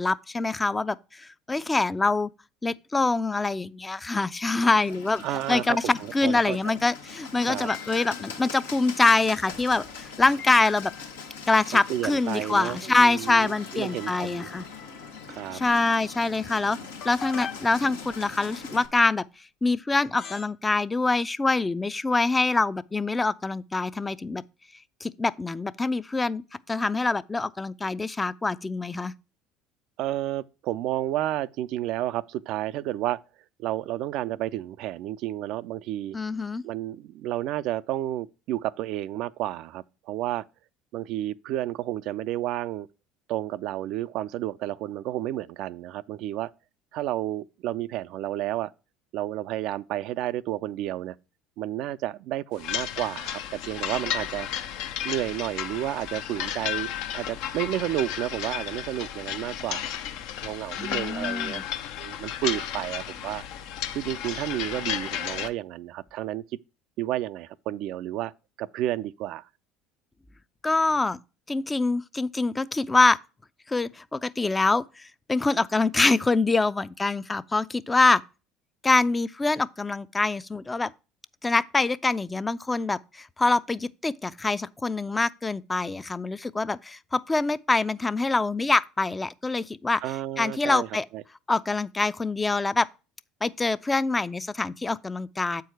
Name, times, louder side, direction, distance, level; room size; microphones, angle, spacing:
voice 1, 0.0-2.3 2.6-5.2 5.5-10.9 11.5-14.7 15.5-16.8 17.0-19.2 19.6-24.4 25.0-29.1 36.1-36.6 60.8-61.6 70.6-71.2 71.5-73.2 73.7-78.2 78.8-80.9 81.4-90.0 90.4-91.0 91.5-92.9 93.4-95.6, left 3 dB, 20° left, 0.4 m, -25 dB
Bird, 4.7-18.9, left 5 dB, 90° left, 1.1 m, -42 dB
voice 2, 5.2-6.8 7.4-7.7 11.7-14.5 15.3-15.6 30.0-33.2 33.6-36.2 36.6-40.4 40.9-42.9 43.3-46.5 46.9-48.7 49.1-51.2 51.6-54.5 55.0-59.8 60.4-61.6 62.0-63.4 63.9-66.4 67.0-68.3 68.6-69.4 90.0-90.9 91.1-91.2, right 14 dB, 65° right, 0.3 m, -31 dB
sound 1, 5.3-5.6 7.7-8.5 10.4-11.2 13.1-15.7 17.0-18.3 19.6-19.7 20.2-20.5, left 7 dB, 55° left, 1.0 m, -42 dB
sound 2, 52.6-65.5, left 10 dB, 70° left, 0.6 m, -33 dB
7.6 x 4.7 x 4.5 m
hypercardioid pair, 75°, 0 cm